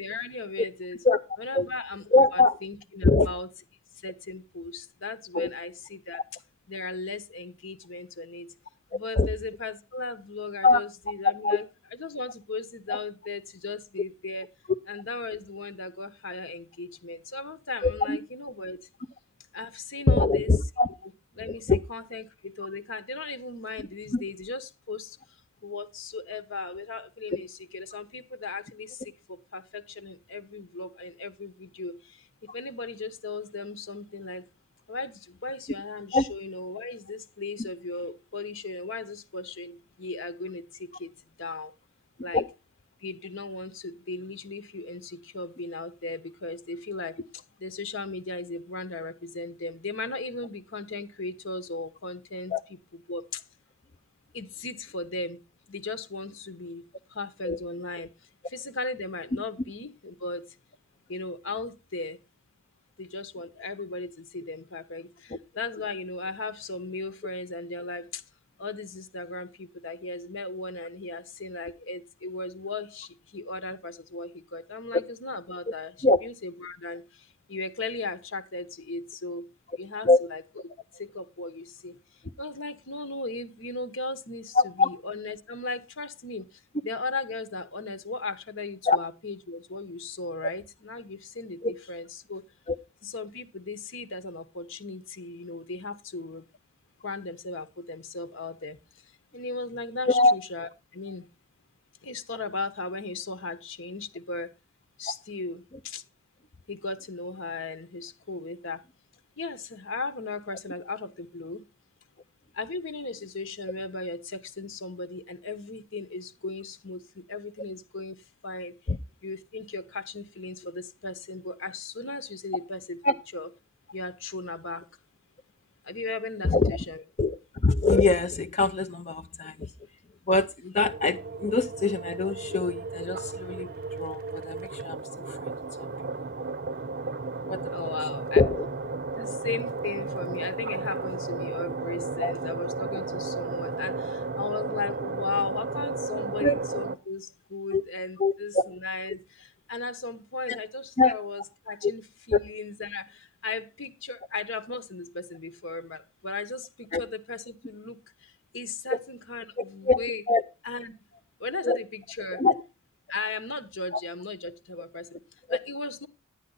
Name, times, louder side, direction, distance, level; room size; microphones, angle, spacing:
voice 1, 0.0-1.0 1.4-3.5 4.0-6.2 6.7-8.5 8.9-11.6 11.9-14.5 14.9-18.8 19.5-20.5 21.4-25.1 25.6-28.9 29.5-31.9 32.5-34.4 34.9-40.6 41.0-41.1 41.4-41.7 42.2-42.4 43.0-47.2 47.6-52.5 53.1-53.4 54.3-55.4 55.7-56.8 57.1-58.1 58.5-60.4 61.1-62.2 63.0-65.1 65.6-68.0 68.6-73.1 73.3-77.0 77.5-79.4 79.8-80.4 80.9-81.9 82.4-86.4 86.8-91.6 91.9-92.4 93.0-96.4 97.0-98.8 99.3-101.2 102.0-104.5 105.0-106.0 106.7-108.8 109.4-111.6 112.6-117.0 117.3-118.1 118.4-118.7 119.2-123.0 123.3-123.5 123.9-124.8 125.9-127.4 137.7-138.4 139.1-143.9 144.4-149.2 149.7-153.0 153.4-158.0 158.5-160.2 160.6-160.9 161.4-162.4 163.1-165.0 165.5-166.1, left 3 dB, 60° left, 1.2 m, -36 dB
voice 2, 2.1-2.5 3.0-3.3 5.3-5.5 9.1-9.3 10.6-10.8 11.4-11.6 12.9-13.0 17.8-18.2 20.1-20.9 21.5-21.8 24.1-24.2 36.1-36.2 42.3-42.4 52.5-52.6 57.4-57.6 76.0-76.2 80.0-80.2 84.5-84.9 88.9-89.0 91.6-91.7 92.7-92.8 100.1-100.3 118.9-119.0 123.0-123.1 126.4-126.8 127.2-129.7 130.3-133.7 134.0-135.0 135.3-135.5 137.4-137.9 138.4-138.7 142.2-142.3 146.4-146.5 147.7-147.8 148.2-148.6 150.5-150.6 151.0-151.1 152.3-152.4 156.9-157.0 159.9-160.0 160.3-160.4 161.6-161.8 162.3-162.5 163.9-164.0 165.5-165.6, left 3 dB, 30° left, 0.5 m, -23 dB
sound 1, 130.8-147.0, right 3 dB, 40° right, 0.6 m, -34 dB
11.0 x 9.3 x 4.0 m
head